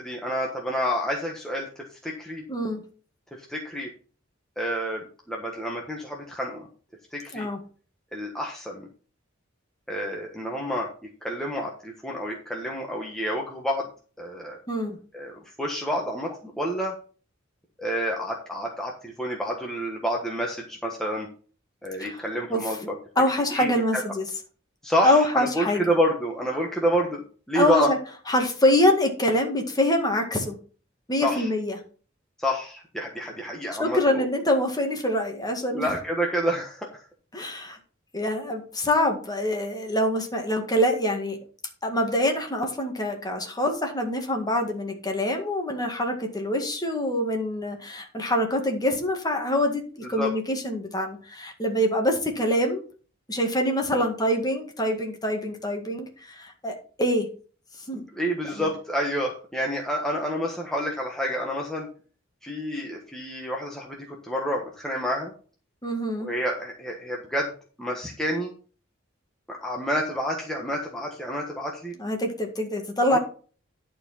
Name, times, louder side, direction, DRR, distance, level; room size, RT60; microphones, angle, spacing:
voice 1, 0.0-2.5 3.5-3.9 4.6-6.7 7.1-7.5 8.1-8.9 9.9-13.8 14.2-14.6 15.1-15.3 15.6-16.9 17.8-21.3 21.8-22.9 23.5-24.0 24.8-27.9 31.2-31.5 32.4-34.3 35.7-36.9 50.0-50.3 58.1-61.9 62.4-65.3 66.2-67.5 67.8-68.5 69.5-71.9 73.1-73.2, equal, 5° left, -2 dB, 1.3 m, -29 dB
voice 2, 2.5-2.8 7.3-7.6 14.7-15.0 22.0-22.2 22.5-22.6 23.2-24.3 25.0-25.8 27.6-28.0 28.3-30.6 31.1-31.8 33.8-35.9 37.3-37.8 38.1-41.4 41.8-52.8 53.3-57.3 57.9-58.0 58.6-58.7 65.8-66.3 72.0-73.2, left 1 dB, 20° left, 3 dB, 1.9 m, -25 dB
11.0 x 4.6 x 5.6 m, 0.40 s
head